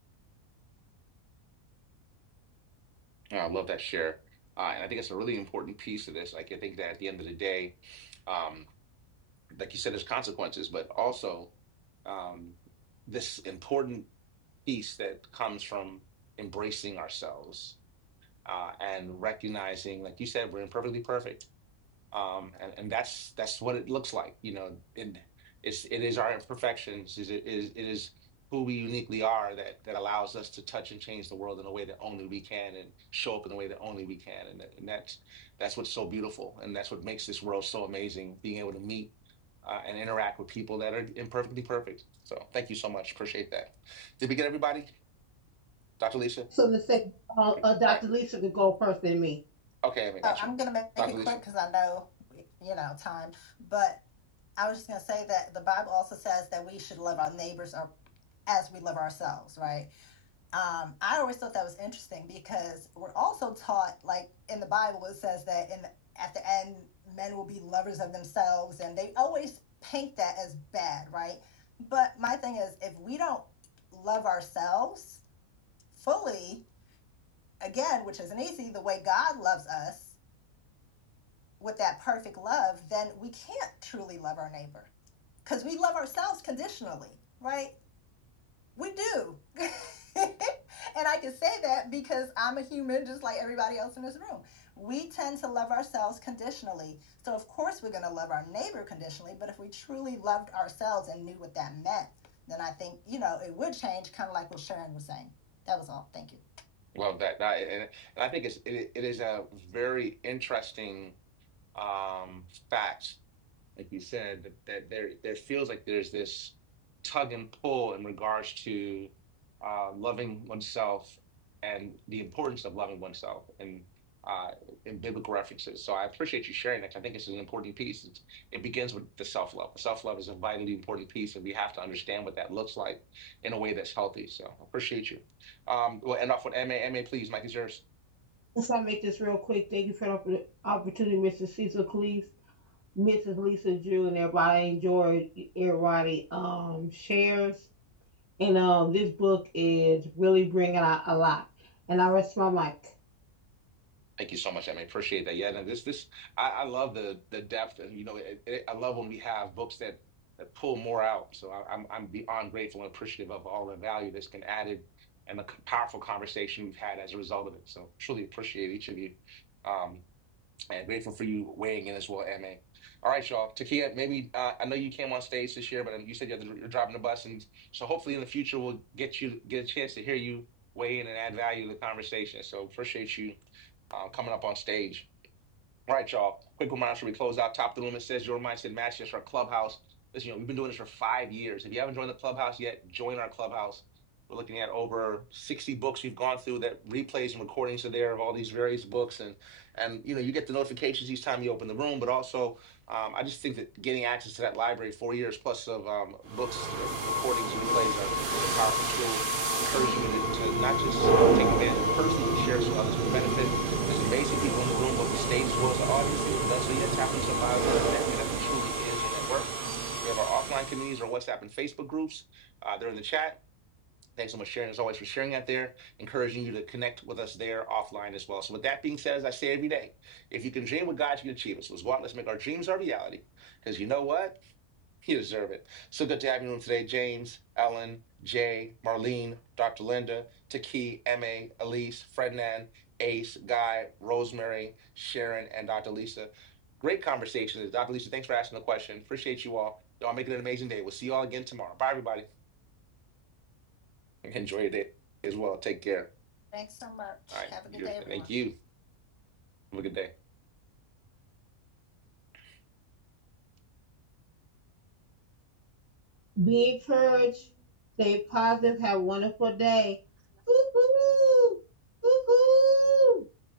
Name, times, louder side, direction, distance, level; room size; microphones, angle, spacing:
voice 1, 3.3-4.1 4.6-8.7 9.5-11.5 12.0-12.5 13.1-14.0 14.7-16.0 16.4-17.7 18.5-21.3 22.1-25.2 25.6-28.1 28.5-39.0 39.6-42.0 42.3-44.9 46.0-46.5 47.9-48.0 49.8-50.3 51.0-51.3 106.9-111.1 111.7-112.4 112.7-113.2 113.8-116.5 117.0-119.1 119.6-121.2 121.6-123.8 124.2-124.5 124.9-137.8 154.2-160.0 160.6-164.8 165.3-170.0 170.7-180.4 180.8-185.0 185.9-186.3 186.6-189.8 190.1-193.8 194.3-208.1 208.4-209.2 209.6-223.3 224.2-234.3 235.0-240.2 240.5-242.6 243.0-246.5 246.8-249.7 250.0-252.2 254.3-254.8 255.2-256.1 257.3-258.5 259.7-260.1 262.3-262.6, right 8 dB, 70° right, 1.1 m, -34 dB
voice 2, 46.5-47.0 47.3-49.4 138.5-140.4 140.6-142.2 143.0-147.5 148.4-151.4 151.9-152.7 266.4-267.4 268.0-270.0 270.5-271.6 272.0-273.2, right 1 dB, 15° right, 0.8 m, -25 dB
voice 3, 50.2-52.0 52.3-54.0 54.6-57.9 58.5-60.2 60.5-65.9 66.2-71.5 71.8-73.4 73.9-75.2 76.0-76.6 77.6-80.0 81.6-84.9 85.5-87.7 88.8-102.1 102.5-105.3 105.7-106.4 256.5-258.3, left 9 dB, 55° left, 0.9 m, -33 dB
sound 1, 206.3-221.1, right 2 dB, 50° right, 0.6 m, -28 dB
6.1 x 2.7 x 2.7 m
omnidirectional pair, 1.5 m